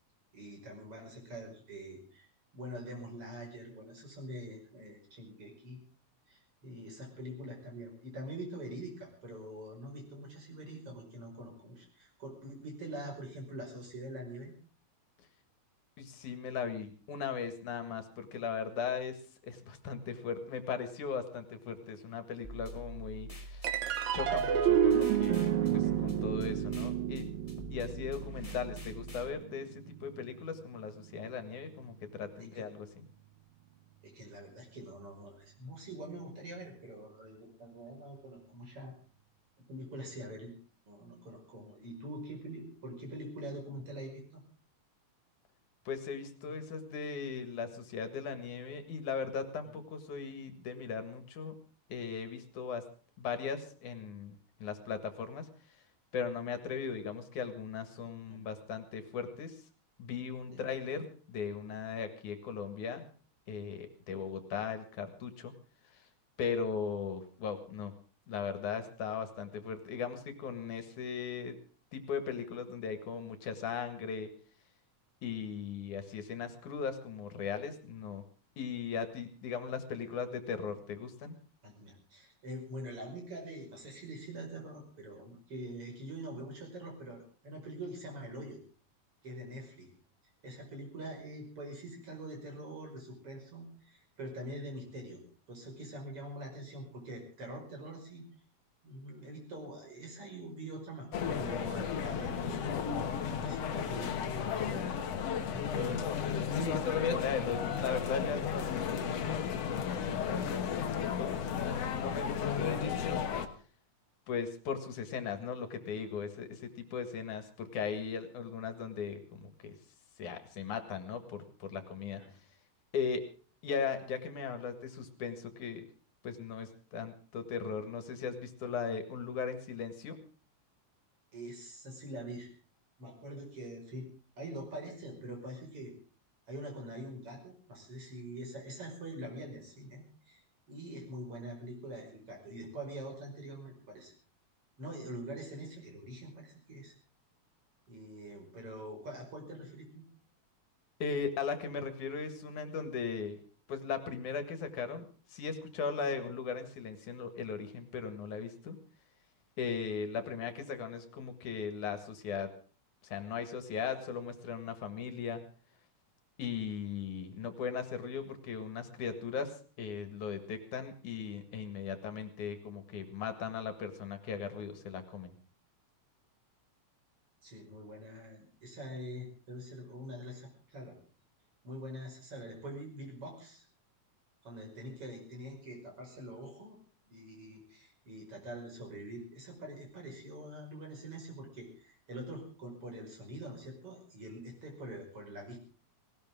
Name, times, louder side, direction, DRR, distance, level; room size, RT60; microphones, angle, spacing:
voice 1, 0.3-2.3 2.5-5.8 6.3-14.5 32.4-32.6 34.0-38.9 39.6-40.5 40.9-44.4 49.6-49.7 58.3-58.4 60.5-60.6 81.6-88.6 89.2-89.9 90.4-95.2 95.5-98.2 98.8-102.8 103.3-104.9 105.5-106.2 122.2-122.3 131.3-132.5 133.0-134.1 134.4-135.9 136.5-140.4 140.7-144.1 144.8-146.9 147.9-150.0 177.4-180.9 181.6-183.6 184.4-186.8 187.1-195.6, right 1 dB, 45° right, 2 dB, 6.4 m, -44 dB
voice 2, 16.0-19.2 19.4-23.7 24.1-27.3 27.7-33.0 45.9-51.5 51.9-52.8 53.2-55.5 56.1-59.6 60.0-63.0 63.5-65.5 66.4-67.9 68.3-71.6 71.9-74.3 75.2-78.2 78.6-81.4 106.5-109.4 109.9-113.2 114.3-119.8 120.2-122.2 122.9-123.2 123.6-125.9 126.2-130.2 151.0-153.4 153.7-158.8 159.6-162.5 163.0-165.4 166.4-175.3, left 6 dB, 80° left, 9 dB, 3.2 m, -38 dB
sound 1, 22.4-29.3, equal, 35° left, 0.5 m, -45 dB
sound 2, 23.6-30.3, right 10 dB, 70° right, 2.4 m, -30 dB
sound 3, 101.1-113.5, left 7 dB, 60° left, 2.3 m, -34 dB
18.5 x 18.5 x 3.7 m, 0.39 s
omnidirectional pair, 3.4 m